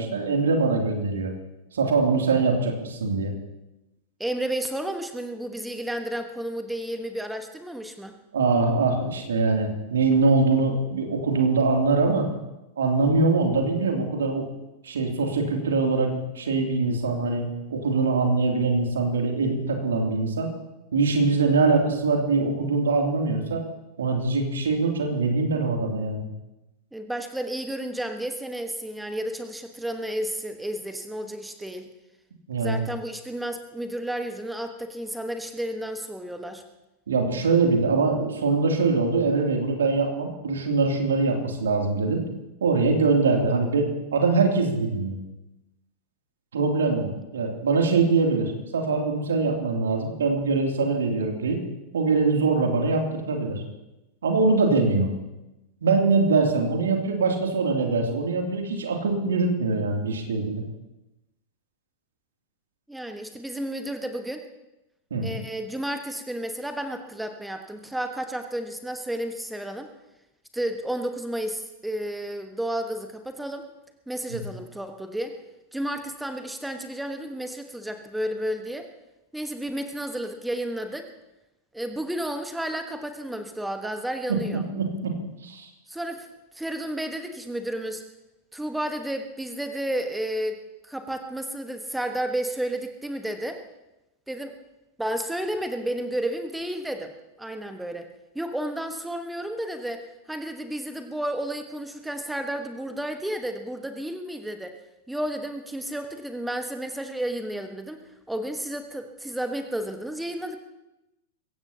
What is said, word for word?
Emre bana gönderiyor. Safa bunu sen yapacakmışsın diye. Emre Bey sormamış mı bu bizi ilgilendiren konu mu değil mi, bir araştırmamış mı? Aa, aa, işte yani neyin ne olduğunu bir okuduğunda anlar ama anlamıyor mu onu da bilmiyorum. O kadar o şey sosyokültürel olarak şey bir insan, hani okuduğunu anlayabilen insan, böyle elit takılan bir insan. Bu işin bizle ne alakası var diye okuduğunda anlamıyorsa ona diyecek bir şey yok canım. Ne diyeyim ben o adama yani. Yani başkalarını iyi görüneceğim diye seni ezsin yani, ya da çalışatıranını ezsin, ezdirsin, olacak iş değil. Yani Zaten bu iş bilmez müdürler yüzünden alttaki insanlar işlerinden soğuyorlar. ya bu şöyle bir de ama sonunda şöyle oldu. Emre Bey bunu ben yapmam. Bunu şunları şunları yapması lazım dedi. Oraya gönderdi. Hani bir, adam herkes dinliyor. Problem o. Yani bana şey diyebilir. Safa bunu sen yapman lazım. Ben bu görevi sana veriyorum deyip o görevi zorla bana yaptırtabilir. Ama onu da demiyor. Ben ne dersem onu yapıyor. Başkası ona ne derse onu yapıyor. Hiç akıl yürütmüyor yani bir işle ilgili. Yani işte bizim müdür de bugün Hı. e, cumartesi günü mesela ben hatırlatma yaptım. Ta kaç hafta öncesinden söylemişti Sever Hanım. İşte on dokuz Mayıs e, doğalgazı kapatalım. Mesaj atalım toplu diye. Cumartesiden beri işten çıkacağım dedim ki mesaj atılacaktı böyle böyle diye. Neyse bir metin hazırladık, yayınladık. E, bugün olmuş, hala kapatılmamış, doğalgazlar yanıyor. Sonra Feridun Bey dedi ki müdürümüz, Tuğba dedi biz dedi e, kapatmasını dedi Serdar Bey söyledik değil mi dedi. Dedim ben söylemedim, benim görevim değil dedim. Aynen böyle. Yok ondan sormuyorum da dedi. Hani dedi biz dedi bu olayı konuşurken Serdar da buradaydı ya dedi. Burada değil miydi dedi. Yo dedim, kimse yoktu ki dedim. Ben size mesaj yayınlayalım dedim. O gün size siz zahmetle hazırladınız, yayınladık.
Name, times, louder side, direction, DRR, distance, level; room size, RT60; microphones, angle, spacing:
voice 1, 0.0-1.3 1.7-3.3 8.3-12.3 12.8-14.5 14.8-17.4 17.7-20.5 20.9-23.6 24.0-26.2 32.5-32.8 37.1-42.3 42.6-45.2 46.5-51.6 51.9-53.6 54.2-55.1 55.8-60.6 65.1-65.3 74.3-74.4 84.3-85.1 85.4-85.7, right 3 dB, 65° right, 2 dB, 2.7 m, -23 dB
voice 2, 4.2-8.1 26.9-31.9 32.6-36.6 62.9-64.4 65.2-69.9 70.5-73.7 74.1-75.4 75.7-78.9 79.3-81.1 81.7-84.6 85.9-86.3 86.5-88.0 88.5-90.6 90.8-93.6 94.3-94.6 95.0-97.1 97.4-98.1 98.3-104.7 105.1-110.6, right 1 dB, 5° right, 7 dB, 1.2 m, -32 dB
23.0 x 16.0 x 2.8 m, 0.96 s
figure-of-eight pair, 90°, 0 cm